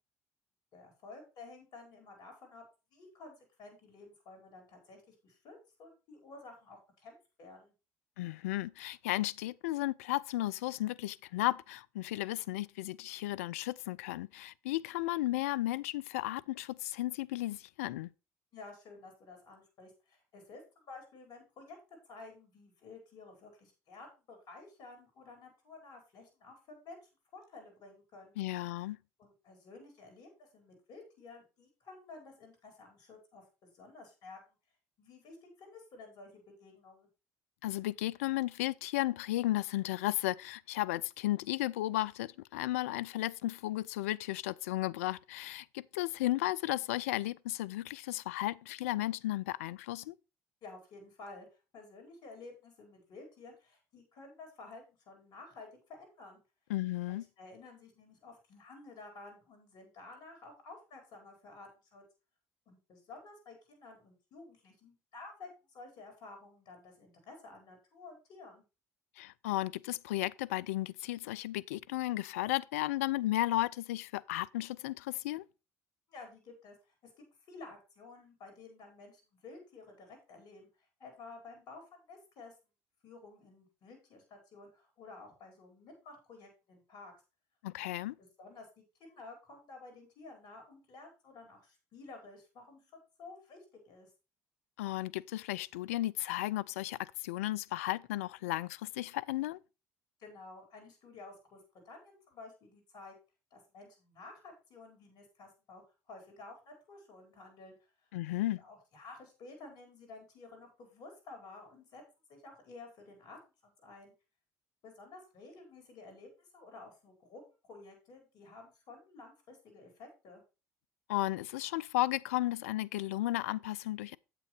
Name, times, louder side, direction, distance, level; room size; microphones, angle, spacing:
voice 1, 0.7-2.6 2.9-7.7 18.5-21.8 22.1-28.3 29.2-34.6 35.0-37.1 50.6-51.5 51.7-56.4 57.1-62.0 62.7-68.6 76.1-82.5 83.0-87.1 87.8-87.9 88.2-93.6 93.9-94.1 100.2-101.6 101.8-103.1 103.5-107.7 108.3-112.0 112.3-114.1 114.8-120.4, left 3 dB, 60° left, 4.4 m, -52 dB
voice 2, 8.2-18.1 28.4-29.0 37.6-50.2 56.7-57.2 69.2-75.4 87.6-88.2 94.8-99.6 108.1-108.6 121.1-124.2, left 16 dB, 85° left, 0.3 m, -34 dB
8.4 x 6.9 x 4.3 m
hypercardioid pair, 65°, 7 cm